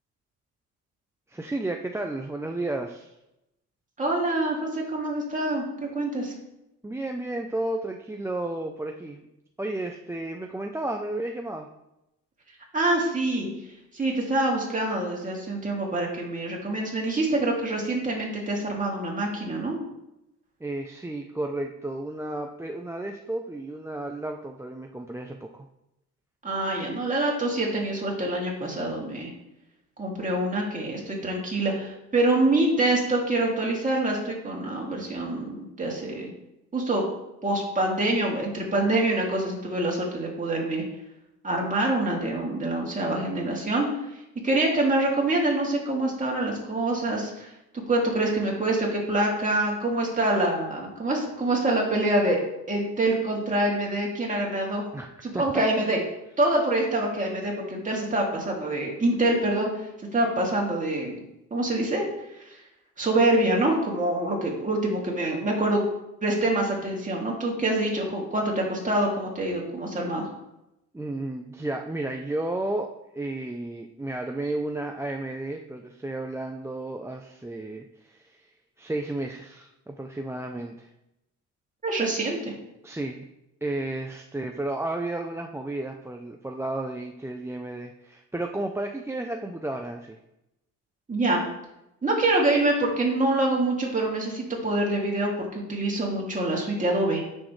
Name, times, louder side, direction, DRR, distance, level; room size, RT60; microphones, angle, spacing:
voice 1, 1.3-3.1 6.8-9.3 9.6-11.7 20.6-25.7 54.9-55.4 70.9-78.5 78.8-80.9 82.8-83.3 83.6-90.2, right 2 dB, 10° right, 2 dB, 0.6 m, -32 dB
voice 2, 4.0-6.3 12.7-13.5 13.9-19.8 26.4-29.3 30.0-36.3 36.7-37.0 37.4-40.8 41.4-47.5 47.9-52.4 52.7-54.8 55.2-56.0 56.4-61.2 61.5-62.0 62.4-62.6 63.0-65.8 66.2-70.3 81.8-82.5 91.1-91.4 92.0-97.2, right 2 dB, 25° right, -2 dB, 2.6 m, -25 dB
9.2 x 6.5 x 3.2 m, 0.90 s
cardioid pair, 90°, 30 cm